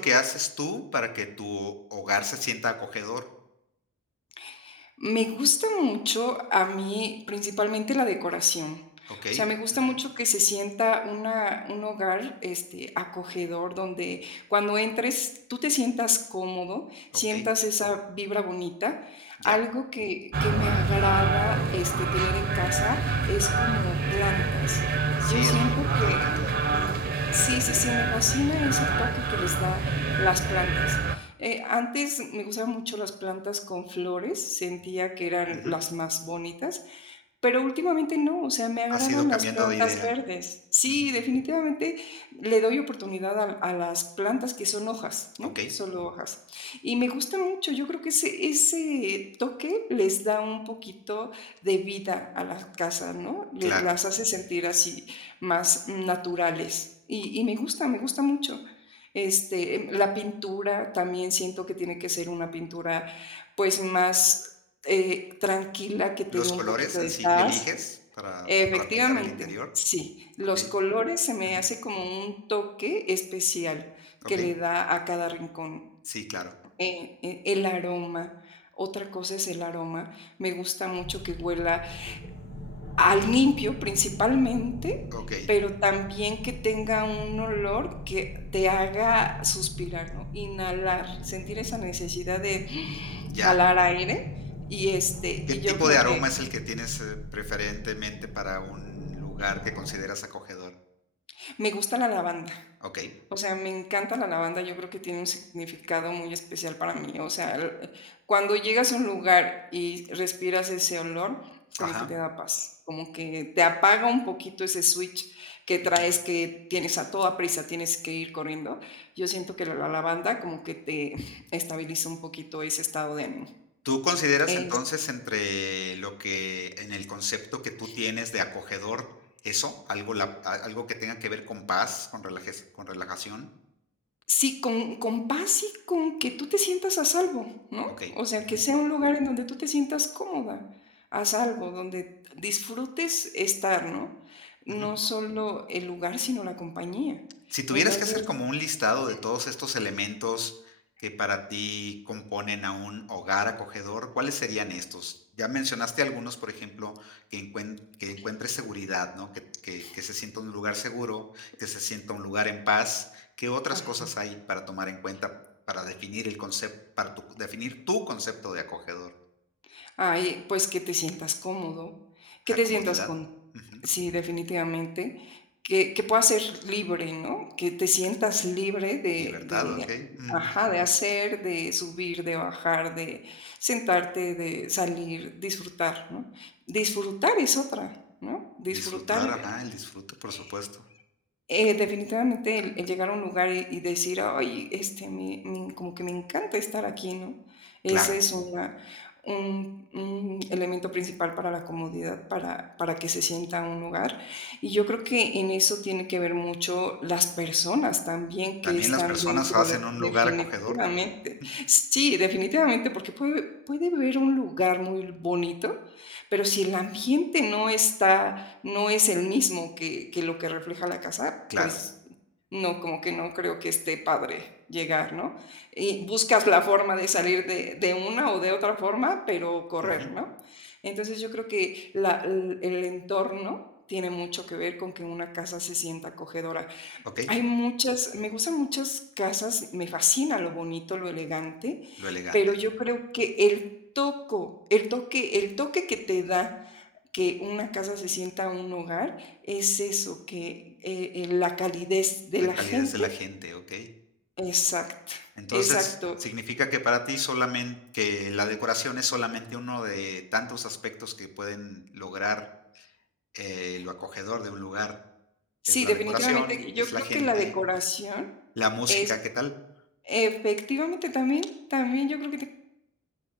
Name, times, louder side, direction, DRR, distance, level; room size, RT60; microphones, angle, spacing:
voice 1, 0.0-3.2 9.1-9.4 9.9-10.0 17.3-17.4 19.4-19.6 25.2-26.6 35.5-35.8 38.9-40.1 40.8-41.1 45.4-45.7 53.6-53.9 66.3-67.9 68.2-69.7 70.5-70.7 74.2-74.5 76.1-76.5 85.1-85.5 93.3-93.5 95.5-100.7 102.8-103.1 111.7-112.1 123.8-129.0 129.4-133.5 138.0-138.1 138.5-138.6 144.7-144.9 147.5-150.7 151.0-159.3 159.6-165.3 165.7-166.7 167.0-169.1 172.5-173.1 173.5-173.8 179.2-180.5 188.7-190.7 197.9-198.2 208.6-210.7 221.5-221.7 229.8-230.1 237.2-237.3 242.0-242.4 252.6-253.9 255.4-255.9 256.2-262.4 262.7-262.9 263.3-264.9 265.7-267.5 268.6-269.5, left 5 dB, 80° left, 10 dB, 0.7 m, -30 dB
voice 2, 4.4-24.8 25.3-64.5 64.8-66.6 66.9-67.6 68.4-75.8 76.8-82.2 83.0-85.0 85.5-88.3 88.5-94.2 94.7-96.2 101.4-102.6 103.3-111.4 111.8-123.5 124.5-124.7 127.8-127.9 134.3-140.6 141.1-142.0 142.3-147.2 147.7-148.2 159.8-159.9 163.7-163.8 169.7-171.9 172.2-173.2 173.8-179.9 180.3-187.9 188.2-189.3 190.3-190.5 191.5-199.7 199.9-221.3 221.6-221.8 222.5-233.6 233.9-243.6 244.0-246.9 247.1-250.5 250.8-253.1 254.4-256.2 265.6-268.3 268.9-269.1 270.1-272.4, left 3 dB, 25° left, 9 dB, 0.5 m, -28 dB
sound 1, 20.3-31.2, right 4 dB, 40° right, 0.4 m, -26 dB
sound 2, 81.0-100.0, left 1 dB, 45° left, 1.1 m, -38 dB
7.6 x 7.0 x 7.1 m, 0.80 s
head